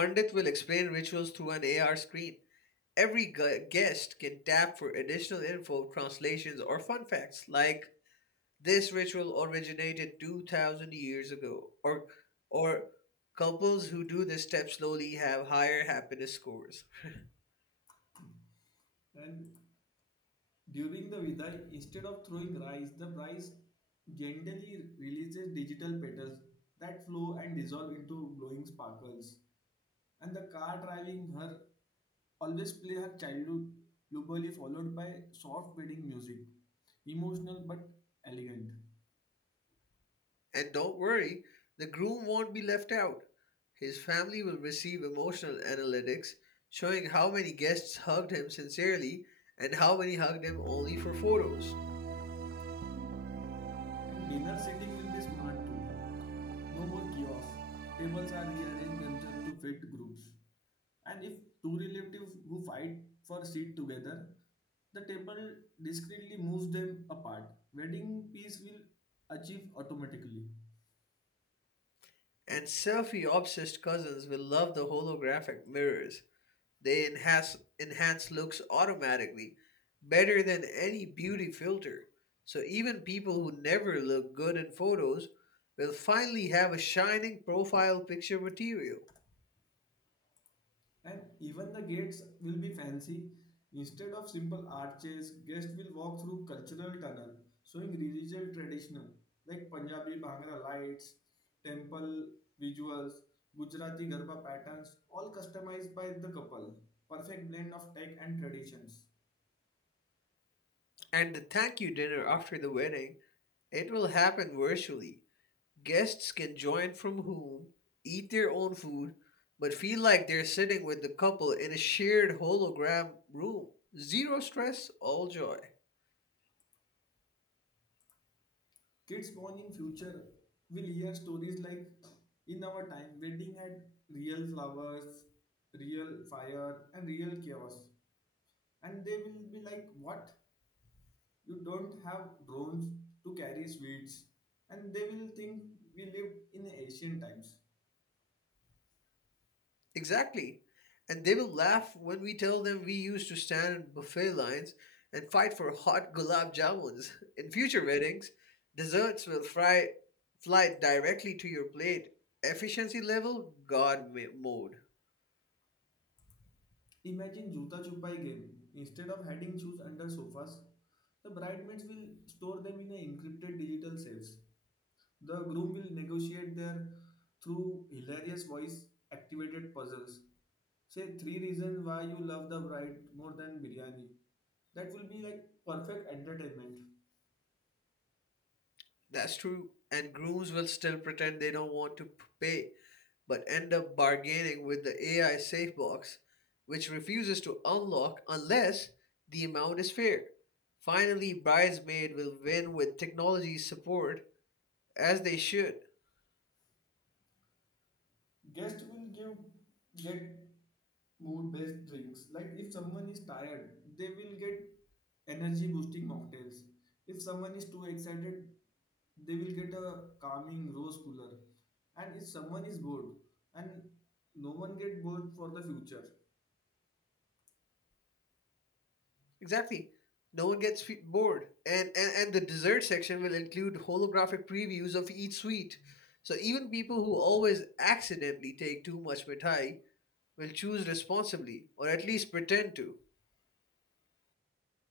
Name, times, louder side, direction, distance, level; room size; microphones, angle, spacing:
voice 1, 0.0-2.3 3.0-7.8 8.6-12.0 12.5-12.8 13.4-17.2 40.5-41.4 41.8-43.1 43.8-46.3 46.7-49.2 49.6-51.7 72.5-76.2 76.8-79.5 80.0-82.0 82.5-85.3 85.8-89.0 111.1-113.1 113.7-115.1 115.8-117.7 118.0-119.1 119.6-123.7 123.9-125.6 149.9-150.5 151.1-158.3 158.8-159.9 160.4-162.0 162.4-164.7 189.1-189.7 189.9-192.1 192.4-192.6 193.3-196.2 196.7-198.9 199.3-200.2 200.9-204.1 205.0-205.7 229.4-229.8 230.3-235.6 236.2-239.7 240.4-242.9, left 4 dB, 60° left, 0.8 m, -32 dB
voice 2, 17.9-18.4 19.1-19.7 20.7-23.6 24.1-29.4 30.2-31.7 32.4-36.6 37.1-38.0 38.2-38.9 54.1-56.3 56.7-57.7 58.0-60.4 61.0-64.4 64.9-68.9 69.3-70.7 91.0-99.2 99.5-101.1 101.6-103.2 103.5-109.0 129.1-130.4 130.7-132.2 132.5-135.3 135.7-137.9 138.8-140.4 141.5-144.3 144.7-147.6 167.0-170.7 171.2-174.4 175.2-177.1 177.4-178.9 179.1-180.3 180.9-184.2 184.7-187.0 208.4-209.7 209.9-210.6 211.2-214.8 215.3-216.8 217.1-218.5 219.2-221.5 222.0-223.2 223.5-224.0 224.3-226.2 235.7-235.9, equal, 20° left, 0.6 m, -43 dB
sound 1, 50.5-59.5, right 5 dB, 55° right, 0.4 m, -41 dB
8.7 x 6.0 x 3.1 m
head